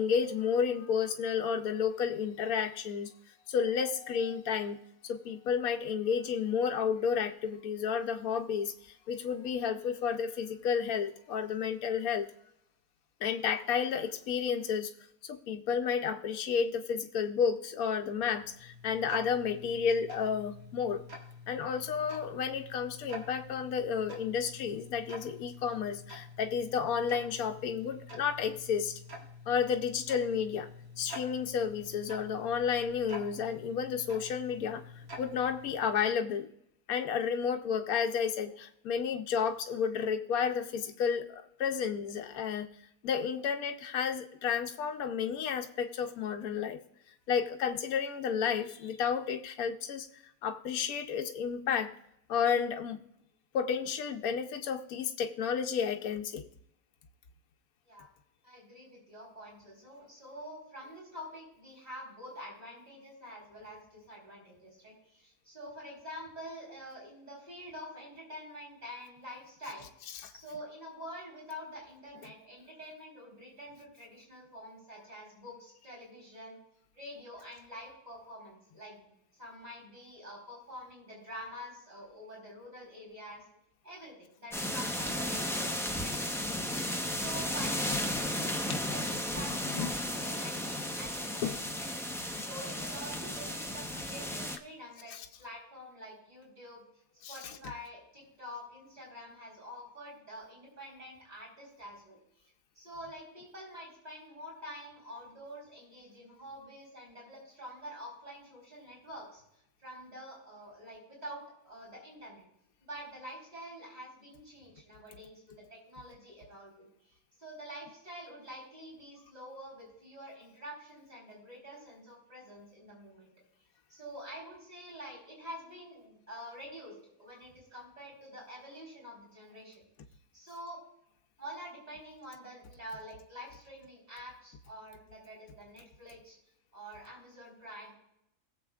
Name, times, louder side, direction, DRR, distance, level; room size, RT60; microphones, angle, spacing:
voice 1, 0.0-3.1 3.5-12.3 13.2-14.9 15.2-21.0 21.5-29.0 29.5-30.7 31.0-36.5 36.9-42.7 43.0-46.8 47.3-51.9 52.3-53.0 53.5-56.4 70.2-70.3 89.7-89.9 91.4-91.6 92.3-92.4 95.1-95.2 97.2-97.5, left 7 dB, 80° left, 5 dB, 1.2 m, -31 dB
Tick-tock, 17.8-36.1, left 2 dB, 75° right, 2.2 m, -48 dB
voice 2, 58.4-76.6 76.9-79.0 79.4-83.5 83.8-91.5 91.8-95.1 95.4-96.8 97.3-109.4 109.8-112.5 112.9-123.3 123.9-126.9 127.2-129.8 130.3-130.8 131.4-136.4 136.7-138.0, equal, 30° right, -3 dB, 4.2 m, -47 dB
sound 1, 84.5-94.6, left 1 dB, 5° left, 0.4 m, -34 dB
20.5 x 7.5 x 2.4 m, 0.79 s
omnidirectional pair, 1.5 m